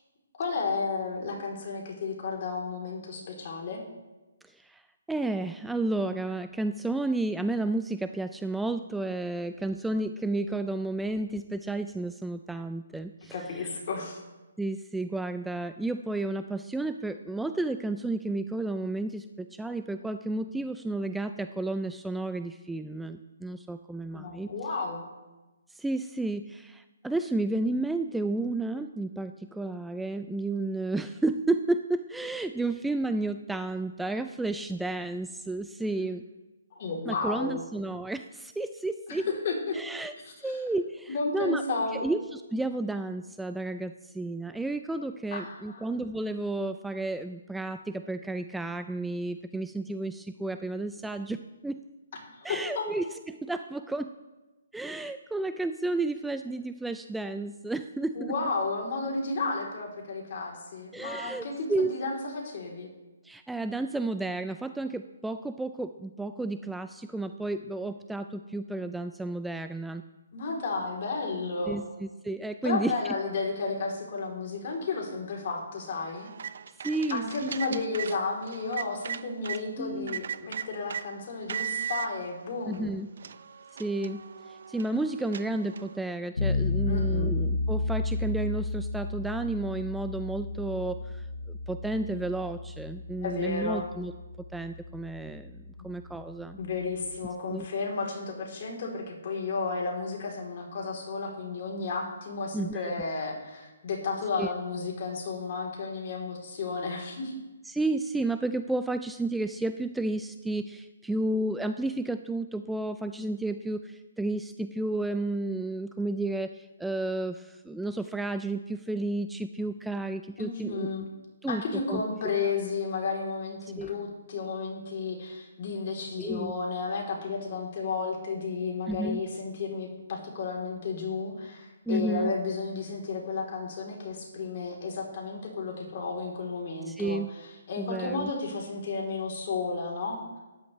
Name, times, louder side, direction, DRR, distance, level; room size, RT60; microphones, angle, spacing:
voice 1, 0.4-3.8 13.3-14.2 24.1-25.0 36.7-37.6 39.4-39.8 40.4-40.6 41.1-42.1 45.3-45.8 52.4-52.9 58.1-62.9 70.3-71.8 72.6-76.3 77.1-83.0 86.9-87.4 93.2-93.9 95.7-95.9 96.6-107.3 120.4-121.0 121.5-137.2 137.7-140.2, left 4 dB, 50° left, 0 dB, 3.2 m, -33 dB
voice 2, 4.5-4.8 5.1-13.3 13.6-13.7 14.6-24.5 25.7-36.2 37.1-39.3 39.7-40.1 40.4-41.6 41.9-51.8 52.4-54.1 54.7-58.3 60.9-62.0 63.2-70.0 71.7-73.2 76.8-77.8 79.8-80.2 82.7-83.1 83.8-94.1 94.5-96.6 97.5-97.7 102.5-102.9 104.4-104.5 107.6-120.9 121.4-122.0 123.8-123.9 126.2-126.5 128.9-129.2 131.9-132.3 136.9-137.3 137.8-138.3, right 2 dB, 5° right, 9 dB, 0.3 m, -32 dB
sound 1, 76.2-79.6 80.1-81.0 81.5-82.1 82.7-82.8 83.2-86.0, right 8 dB, 60° right, 0.5 m, -37 dB
sound 2, 86.4-97.3, left 3 dB, 85° left, 0.9 m, -33 dB
13.0 x 10.5 x 3.2 m, 1.1 s
hypercardioid pair, 150°, 0 cm